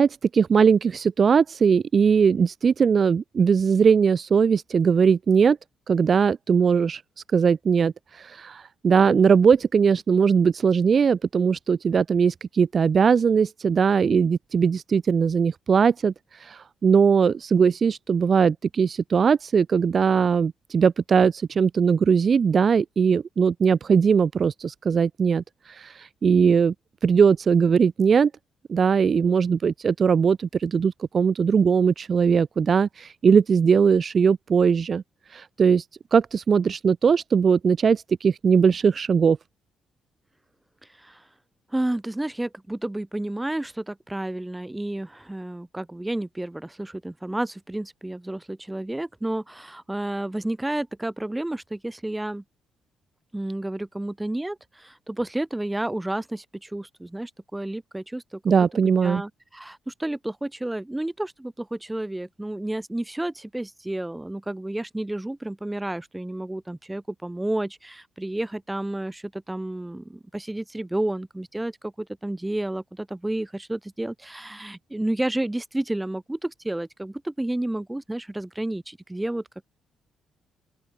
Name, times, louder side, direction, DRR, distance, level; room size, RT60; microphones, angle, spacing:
voice 1, 0.0-5.6 5.9-7.0 7.3-16.1 16.4-26.7 27.0-28.3 28.7-35.0 35.3-35.8 36.1-39.4 58.5-59.2, right 6 dB, 45° right, 2.1 m, -20 dB
voice 2, 41.7-52.4 53.3-58.7 59.0-79.6, right 1 dB, 10° right, 4.8 m, -31 dB
open air
cardioid pair, 90°, 0 cm